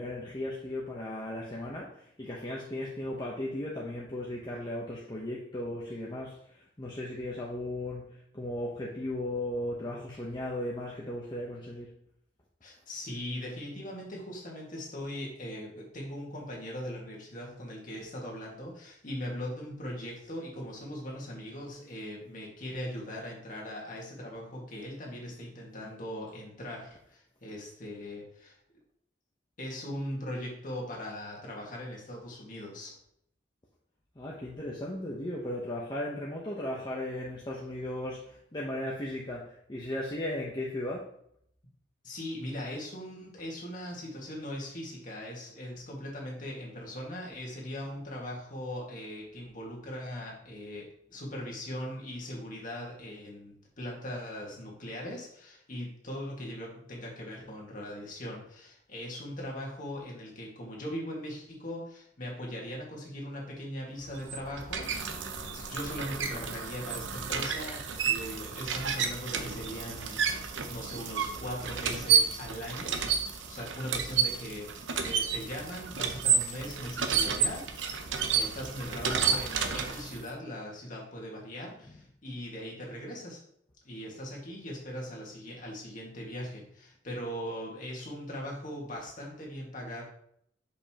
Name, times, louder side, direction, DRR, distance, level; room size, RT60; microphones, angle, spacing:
voice 1, 0.0-11.9 34.2-41.1, left 1 dB, 25° left, -4 dB, 0.8 m, -36 dB
voice 2, 12.6-28.6 29.6-32.9 42.0-65.2 65.5-70.2 70.6-78.0 78.3-83.4 83.9-90.0, equal, 45° left, -2 dB, 1.8 m, -40 dB
sound 1, 64.0-80.3, right 7 dB, 80° right, 0.7 m, -31 dB
6.7 x 5.2 x 2.9 m, 0.70 s
head